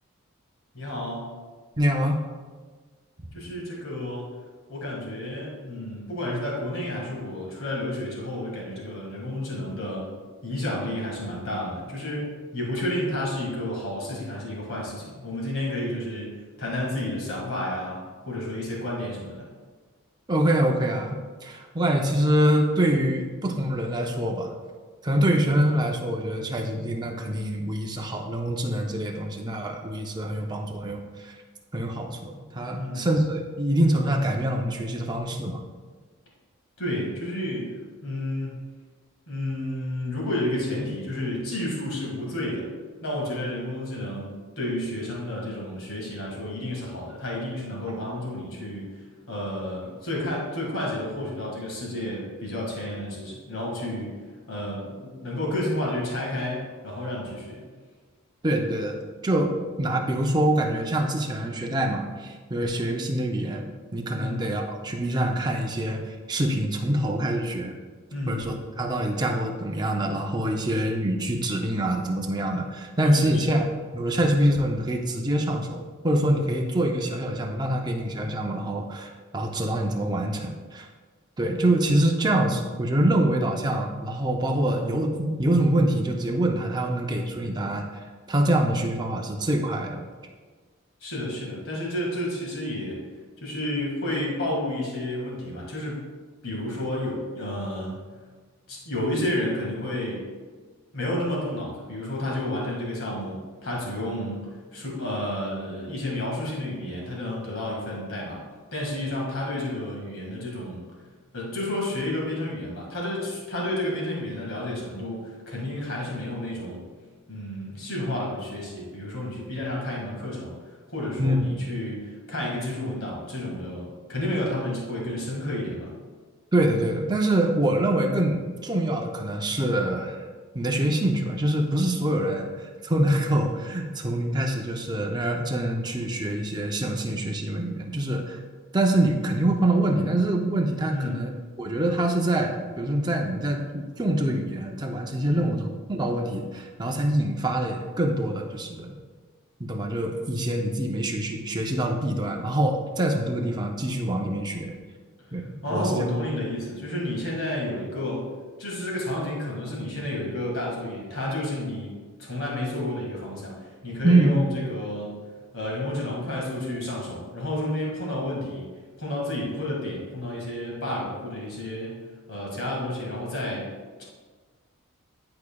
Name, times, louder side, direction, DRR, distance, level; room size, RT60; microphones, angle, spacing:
voice 1, 0.7-1.3 3.3-4.3 4.7-10.1 10.4-16.3 16.6-18.0 18.3-19.5 32.7-33.0 36.8-37.7 38.0-38.6 39.3-42.7 43.0-44.3 44.6-48.9 49.3-54.1 54.5-57.6 64.2-64.4 68.1-68.4 73.2-73.6 91.0-93.0 93.4-96.0 96.4-97.9 98.7-100.2 100.9-104.4 104.7-108.4 108.7-110.8 111.3-116.8 117.3-120.5 120.9-125.9 140.9-141.2 145.3-145.5 155.6-158.3 158.6-161.9 162.2-163.5 163.8-165.2 165.5-168.7 169.0-171.9 172.3-173.7 174.0-174.1, left 1 dB, 65° left, -3 dB, 1.8 m, -31 dB
voice 2, 1.8-2.2 20.3-24.5 25.0-31.4 31.7-35.6 58.4-63.7 63.9-67.8 68.3-73.7 73.9-80.9 81.4-87.9 88.3-90.1 121.2-121.4 126.5-130.3 130.5-138.4 138.7-141.3 141.6-149.0 149.6-154.7 155.3-156.0 164.0-164.4, right 1 dB, 20° right, 2 dB, 0.5 m, -25 dB
10.5 x 4.8 x 2.3 m, 1.5 s
head